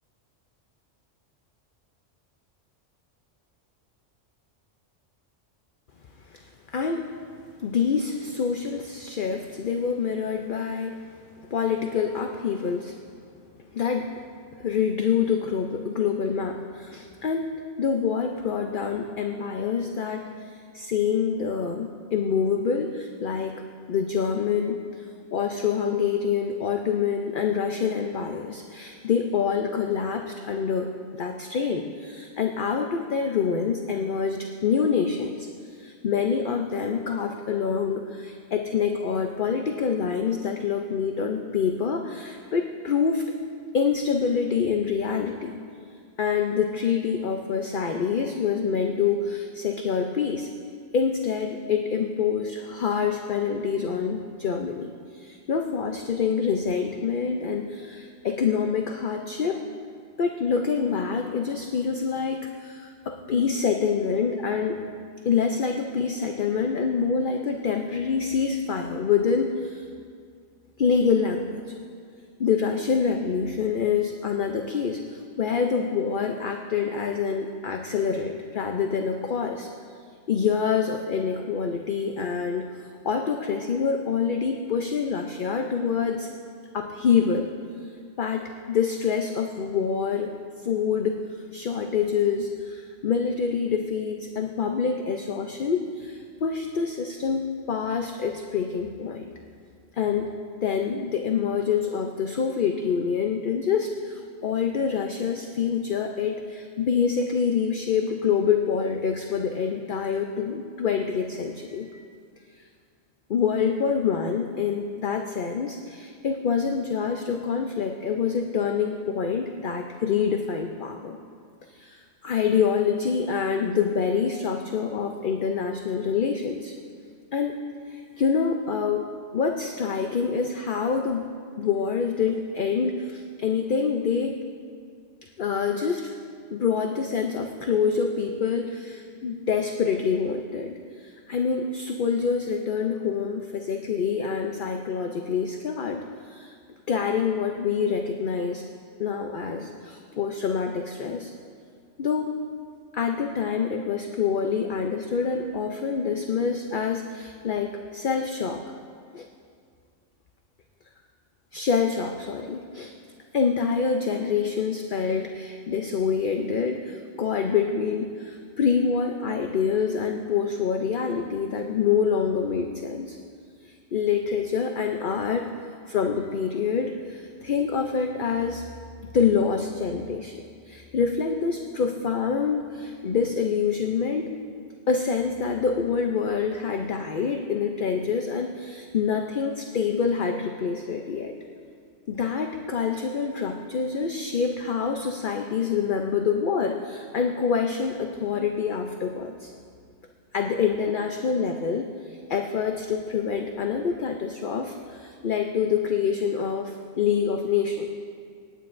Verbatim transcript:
And these social shifts they were mirrored by political upheavals that redrew the glo- global map. And the war brought down empires that seemed uh, immovable, like the German, Austro Hungarian, Ottoman, and Russian empires. They all collapsed under that strain. And out of their ruins emerged new nations, many of them carved along ethnic or political lines that looked neat on paper but proved instability in reality. And the Treaty of Versailles was meant to secure peace. Instead, it imposed harsh penalties on Germany, you know, fostering resentment and economic hardship. But looking back, it just feels like a peace settlement and less like a peace settlement and more like a temporary ceasefire within legal language. The Russian Revolution is another case where the war acted as an accelerant rather than a cause. Years of inequality and autocracy were already pushing Russia towards upheaval. But the stress of war, food shortages, military defeats, and public exhaustion pushed the system past its breaking point. And then the emergence of the Soviet Union didn't just alter Russia's future, it basically reshaped global politics for the entire tw- twentieth century. World War One, in that sense, it wasn't just a conflict, it was a turning point that redefined power, ideology, and the very structure of international relations. And you know, uh, what's striking is how the wars didn't end anything, they uh, just brought the sense of closure people desperately wanted. I mean, soldiers returned home physically and psychologically scarred, carrying what we recognize now as post traumatic stress. Though at the time it was poorly understood and often dismissed as like self shock, shell shock, sorry. Entire generations felt disoriented, caught between pre war ideals and post war reality that no longer made sense. Literature and art from the period, think of it as the lost generation, reflect this profound disillusionment, a sense that the old world had died in the trenches and nothing stable had replaced it yet. That cultural rupture just shaped how societies remember the war and question authority afterwards. At the international level, efforts to prevent another catastrophe led to the creation of League of Nations,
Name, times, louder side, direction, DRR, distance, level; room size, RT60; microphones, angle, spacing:
voice 1, 6.3-7.1 7.6-11.0 11.5-13.0 13.7-14.1 14.6-17.5 17.8-43.3 43.7-45.6 46.2-50.5 50.9-59.6 60.2-64.8 65.2-69.8 70.8-71.6 72.4-79.7 80.3-82.7 83.0-86.3 86.7-87.5 88.2-90.3 90.6-99.3 99.9-100.3 100.6-112.0 113.3-121.2 121.6-126.7 127.3-127.6 127.9-129.0 129.3-131.3 131.6-134.3 135.4-136.1 136.5-146.5 146.9-148.6 149.0-151.3 152.0-152.3 152.9-158.6 159.1-159.3 161.5-162.9 163.3-173.2 173.6-175.5 175.9-178.6 179.1-184.3 184.9-191.3 192.1-199.5 200.3-207.9, left 6 dB, 50° left, 4 dB, 0.7 m, -26 dB
27.5 x 9.4 x 2.6 m, 2.2 s
omnidirectional pair, 1.3 m